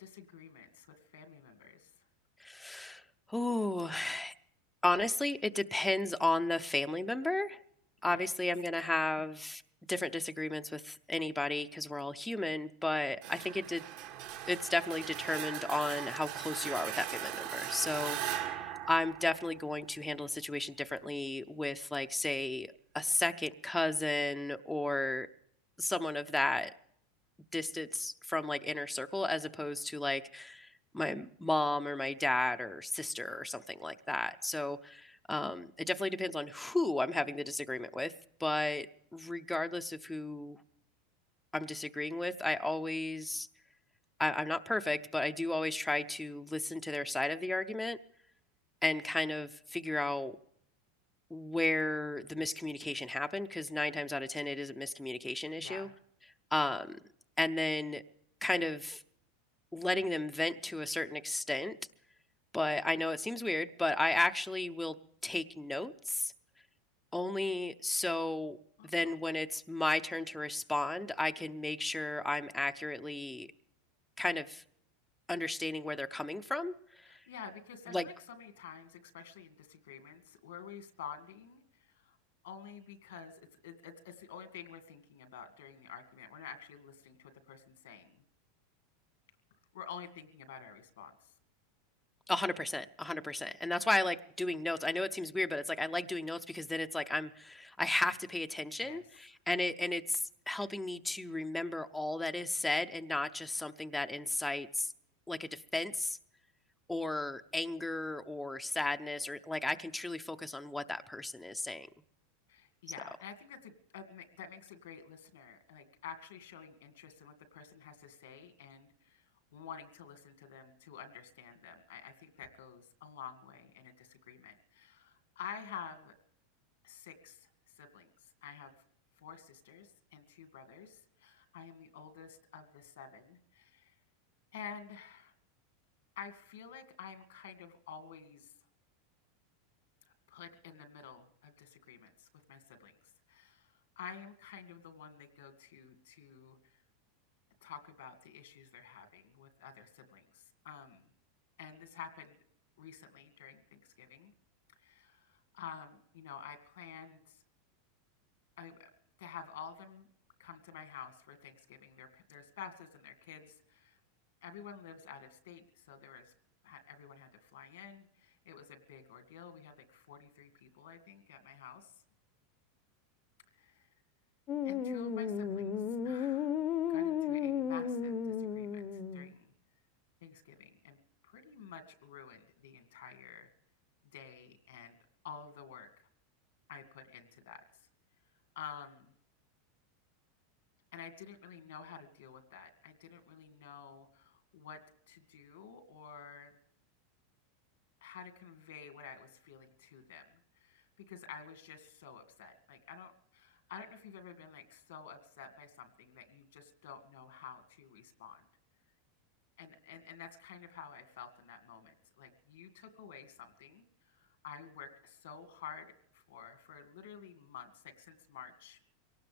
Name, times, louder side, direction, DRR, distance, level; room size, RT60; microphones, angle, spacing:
voice 1, 0.0-2.1 8.1-8.3 55.6-56.0 68.8-69.1 77.1-82.2 82.4-88.2 89.7-91.3 98.8-99.1 112.5-126.1 126.8-128.8 129.2-134.0 134.5-135.3 136.2-138.5 140.1-146.8 147.6-151.1 151.6-152.4 152.8-154.3 154.8-157.4 158.6-158.9 159.2-160.1 160.4-164.0 164.4-166.3 166.6-172.0 173.5-173.9 174.6-179.5 180.2-181.0 181.2-183.5 184.0-185.0 185.2-185.9 186.7-187.9 188.6-189.2 190.9-196.6 198.0-208.5 209.6-218.8, left 7 dB, 90° left, 8 dB, 2.1 m, -50 dB
voice 2, 2.4-4.3 4.8-7.6 8.0-9.6 9.9-13.8 14.5-25.3 25.8-26.7 27.5-38.1 38.4-40.6 41.5-43.5 44.2-48.0 48.8-50.4 51.3-55.9 56.5-57.0 57.4-58.0 58.4-59.0 59.7-61.8 62.5-65.0 65.2-66.3 67.1-68.6 68.8-73.5 74.2-74.6 75.3-77.2 77.9-78.1 92.3-104.9 105.3-106.2 106.9-111.9, left 2 dB, 5° left, 6 dB, 0.6 m, -34 dB
sound 1, 13.2-19.9, right 11 dB, 65° right, 2.1 m, -39 dB
sound 2, 174.5-179.3, left 8 dB, 35° left, 0.8 m, -34 dB
23.0 x 18.5 x 3.4 m, 0.68 s
supercardioid pair, 130°, 0 cm